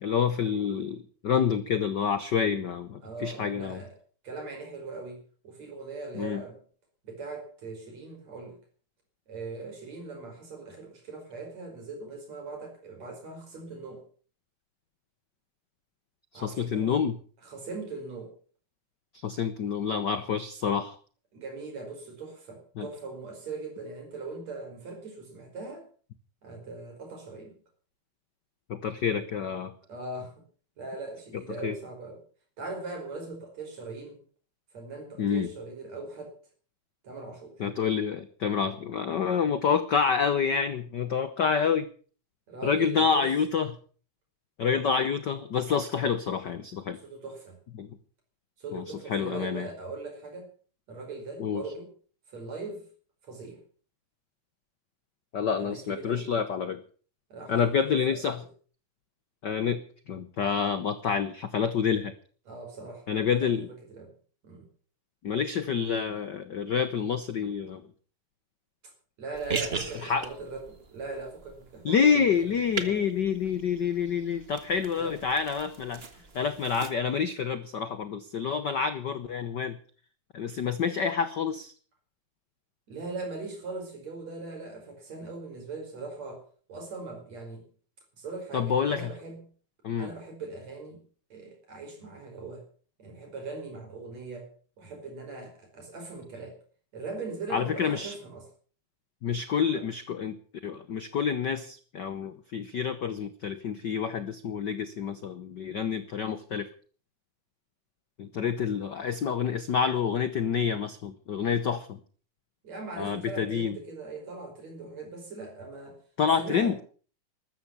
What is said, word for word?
اللي هو في الراندوم كده، اللي هو عشوائي، ما ما فيش اه حاجة. لا، كلام عيني حلو قوي. وفي الاغنيه اللي مم. هي بتاعت شيرين، هقولك. آه شيرين لما حصل اخر مشكله في حياتها نزلت اغنيه اسمها بعدك، بعد اسمها خصمت النوم. عارف خصمة الأغ- النوم. خصمت النوم. خصمة النوم، لا ما اعرفهاش الصراحة. جميله، بص، تحفه تحفه ومؤثره جدا. يعني انت لو انت مفركش وسمعتها هت- هتقطع شرايينك. كتر خيرك يا. اه لا لا، شديده كتر قوي، خير. صعبه قوي. انت عارف بقى، بمناسبه تقطيع الشرايين، فنان تقطيع امم. الشرايين الاوحد تامر عاشور. هتقول لي تامر عاشور؟ آه، متوقع قوي يعني، متوقع قوي. الراجل ده راجل بص، عيوطة. الراجل ده اه عيوطة، بس لا صوته حلو بصراحة، يعني صوته حلو. صوته تحفه. صوته يعني صوت تحفه، حلو وخلي بالك بأمانة بقى، يعني. اقول لك حاجه. الراجل ده قول. برضو في اللايف فظيع. لا انا ما حضرت له سمعتلوش لايف. لايف على فكرة. لا، انا حضرت له بجد اللي لايف نفسي قبل أح- كده. انا ن- انت مقطع الحفلات وديلها. اه انا بصراحه بجد حضر له ال- حفلات كتير قوي. مالكش في ال- الراب المصري. لا لا لا، فكك من حوارات الحق. الراب، لا لا، فكك من حوارات الراب ليه والكلام ليه ده. ليه ليه ليه ليه ليه ليه ليه ليه؟ طب حلو قوي، لا تعالى بقى في ملعب. تعالى في ملعبي، انا ماليش في الراب بصراحة برضه، بس اللي هو ملعبي برضه يعني مال. بس ما سمعتش اي حاجة خالص. لا لا، ماليش خالص في الجو ده، لا لا، فكسان قوي بالنسبه لي بصراحه. واصلا ما ب- يعني، اصل لك طب حاجه، بقول انا لك. بحب انا امم. بحب الاغاني، آه، اعيش معاها جواها. يعني بحب اغني مع الاغنيه، واحب ان انا أس- افهم الكلام. الراب بالنسبه لي انا على ما فكرة بلحقش مش افهم اصلا. مش كل مش كل مش كل الناس يعني، في في رابرز مختلفين، في واحد اسمه ليجاسي مثلا بيغني بطريقة مختلفة. طريقة ال... اسمع أغنية اسمع له أغنية النية مثلا، أغنية تحفة. يا عم، آه، عشان طلع ترند بتدين. كده، هي طالعه ترند وحاجات، بس لا ما طلع سمعت. ترند.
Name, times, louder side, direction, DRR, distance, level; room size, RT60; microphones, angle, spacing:
voice 1, 0.0-3.8 6.2-6.4 16.3-17.2 19.2-21.0 22.8-22.9 28.7-29.7 31.6-31.7 35.2-35.5 37.6-41.9 42.6-43.7 44.6-47.0 47.8-47.9 48.7-48.8 49.1-49.7 51.4-51.6 55.3-56.8 57.5-58.4 59.4-62.1 63.1-63.7 65.2-67.8 70.0-70.3 71.8-76.0 76.3-79.8 80.3-81.7 88.5-89.1 89.8-90.1 97.5-98.1 99.2-100.4 100.6-106.7 108.2-112.0 113.0-113.7 116.2-116.8, left 6 dB, 75° left, 12 dB, 0.9 m, -28 dB
voice 2, 3.0-4.0 4.2-6.6 7.0-8.6 9.3-14.0 16.3-16.9 17.4-18.3 21.3-25.9 26.4-27.6 29.0-29.3 29.9-30.3 30.8-32.2 32.6-34.2 34.7-36.4 37.0-37.6 42.5-43.3 47.0-47.6 48.6-50.5 50.9-51.9 52.3-52.9 53.2-53.6 55.6-56.3 57.3-58.2 62.5-63.5 63.9-64.1 64.4-64.7 69.2-72.3 72.8-73.1 74.9-75.2 82.9-86.4 86.7-87.7 88.2-89.4 90.0-91.0 91.3-92.6 93.0-94.5 94.8-96.6 96.9-98.5 99.7-99.8 112.6-116.0 116.4-116.7, right 3 dB, 60° right, 3 dB, 6.2 m, -40 dB
sound 1, 69.3-76.9, right 4 dB, 30° right, 1.2 m, -39 dB
14.0 x 13.5 x 7.0 m, 0.43 s
omnidirectional pair, 3.4 m